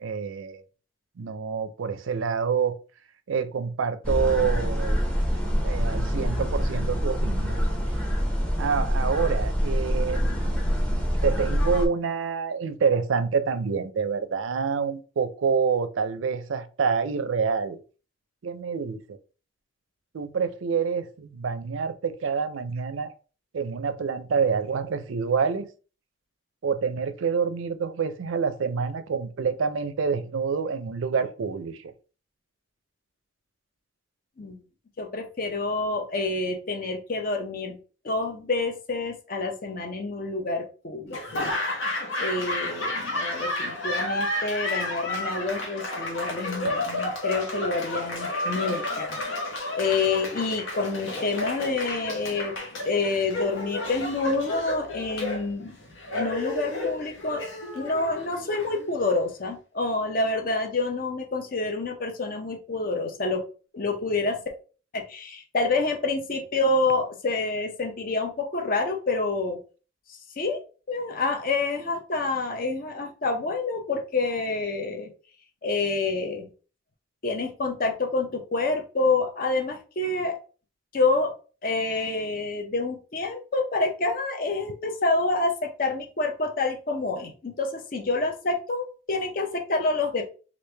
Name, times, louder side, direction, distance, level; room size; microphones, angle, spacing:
voice 1, 0.0-0.6 1.2-2.8 3.3-5.0 5.6-7.6 8.6-17.8 18.4-19.2 20.1-23.1 23.5-25.7 26.6-31.9, right 5 dB, 90° right, 0.4 m, -27 dB
sound 1, 4.0-11.9, equal, 5° left, 0.6 m, -25 dB
voice 2, 35.0-37.8 38.0-41.5 42.2-49.2 49.7-52.5 52.8-55.8 56.1-57.4 57.7-63.4 63.7-64.4 64.9-69.6 70.4-70.6 70.9-75.1 75.6-76.5 77.2-80.4 80.9-81.3 81.6-90.2, left 3 dB, 45° left, 0.6 m, -27 dB
Laughter / Applause, 41.1-59.2, left 1 dB, 85° left, 1.0 m, -31 dB
3.2 x 2.5 x 3.3 m
head